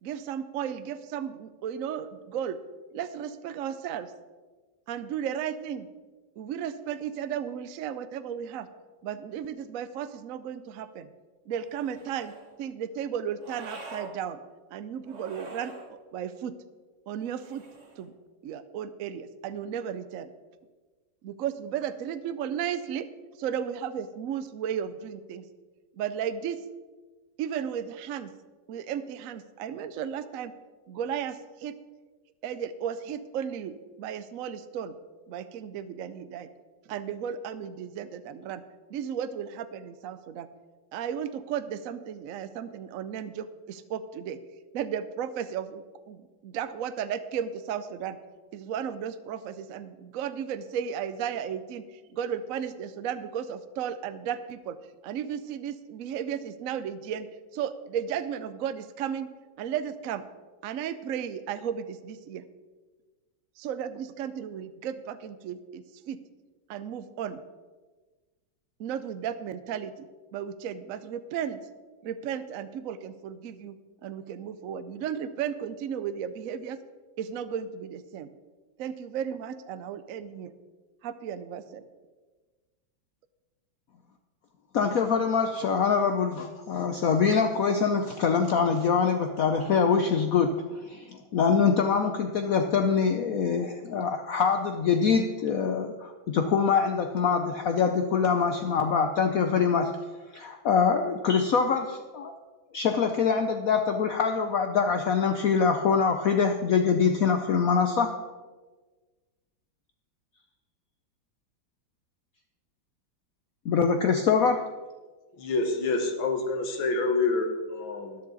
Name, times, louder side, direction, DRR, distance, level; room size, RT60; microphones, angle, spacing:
voice 1, 0.0-2.6 2.9-4.1 4.9-5.9 6.4-8.7 9.0-11.1 11.5-12.3 12.6-14.4 14.7-16.5 17.1-17.7 18.0-18.1 18.4-20.3 21.2-23.1 23.4-25.4 26.0-26.6 27.4-28.3 28.7-30.5 30.9-31.8 32.4-34.9 35.3-36.5 36.9-38.6 38.9-40.5 40.9-44.4 44.7-48.2 48.5-54.8 55.0-57.3 57.5-59.3 59.6-60.2 60.6-62.4 63.6-66.2 66.7-67.4 68.8-71.6 72.0-73.8 74.0-76.8 77.2-78.3 78.8-80.5 81.0-81.8, right 8 dB, 80° right, 12 dB, 0.7 m, -34 dB
sound 1, 11.7-12.5 13.4-14.1 15.0-15.9 17.2-18.1, right 3 dB, 40° right, 1.6 m, -45 dB
voice 2, 84.7-90.5 90.8-99.9 100.3-102.3 102.7-108.2 113.7-114.6, left 6 dB, 65° left, 6 dB, 0.9 m, -24 dB
voice 3, 115.4-118.2, left 3 dB, 85° left, 4 dB, 2.2 m, -27 dB
13.0 x 11.0 x 4.0 m, 1.3 s
omnidirectional pair, 2.1 m